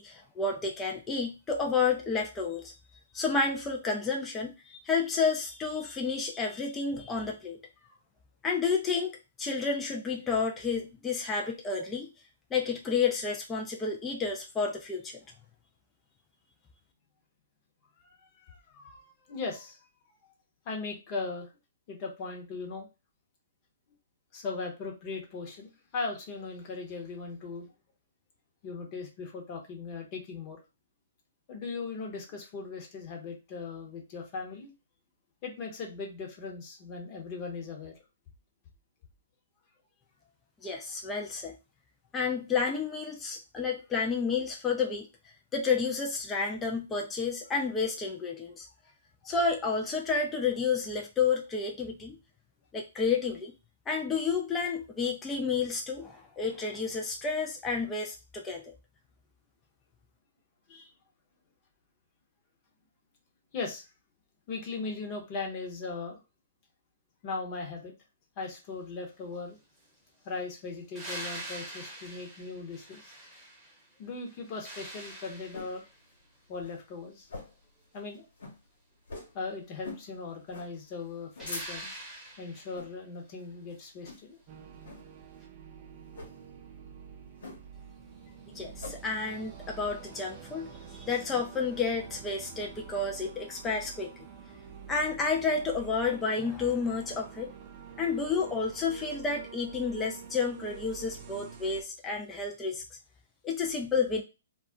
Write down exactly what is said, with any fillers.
what they can eat to avoid leftovers. So, mindful consumption helps us to finish everything on the plate. And do you think children should be taught his, this habit early? Like it creates responsible eaters for the future. Yes, I make uh, it a point to, you know, serve appropriate portion. I also, you know, encourage everyone to, you know, taste before talking, uh, taking more. Do you, you know, discuss food wastage habit uh, with your family? It makes a big difference when everyone is aware. Yes, well said. And planning meals, like planning meals for the week, that reduces random purchase and waste ingredients. So I also try to reduce leftover creativity, like creatively. And do you plan weekly meals too? It reduces stress and waste together. Yes, weekly meal, you know, plan is uh, now my habit. I store leftover rice, vegetable, or pulses to make new dishes. Do you keep a special container for leftovers? I mean, uh, it helps you know organize the uh, fridge and ensure nothing gets wasted. Yes, and about the junk food, that's often gets wasted because it expires quickly. And I try to avoid buying too much of it. And do you also feel that eating less junk reduces both waste and health risks? It's a simple win.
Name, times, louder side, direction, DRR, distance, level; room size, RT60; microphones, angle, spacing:
voice 1, 0.0-2.7 3.1-7.6 8.4-12.1 12.5-15.2 40.6-41.6 42.1-45.1 45.5-48.7 49.3-52.2 52.7-53.5 53.9-58.7 88.5-94.1 94.9-97.5 98.0-102.8 103.4-104.2, left 5 dB, 15° left, 0 dB, 0.4 m, -30 dB
voice 2, 18.0-19.8 20.6-21.5 21.9-22.9 24.3-27.7 28.6-30.6 31.5-34.7 35.4-37.9 60.7-60.9 63.5-63.9 64.5-66.2 67.2-67.9 68.4-69.6 70.2-73.1 74.0-75.8 76.5-77.3 77.9-78.2 79.3-81.9 82.4-84.4, left 4 dB, 35° left, 2 dB, 0.9 m, -38 dB
sound 1, 71.0-73.9 74.3-76.0 81.4-82.8 85.4-85.5, right 1 dB, 10° right, 0.9 m, -44 dB
sound 2, 74.6-75.8 76.2-76.3 76.5-76.8 77.2-77.7 78.0-78.1 78.4-78.6 79.1-79.4 79.8-80.1 80.5-80.7 81.1-82.0 82.6-82.9 83.4-83.6 84.0-84.4 84.8-85.1 86.1-86.4 87.4-87.9 88.2-89.0, left 3 dB, 70° left, 1.1 m, -44 dB
sound 3, 84.5-101.8, right 7 dB, 40° right, 0.5 m, -48 dB
2.3 x 2.0 x 3.7 m, 0.28 s
hypercardioid pair, 130°, 0 cm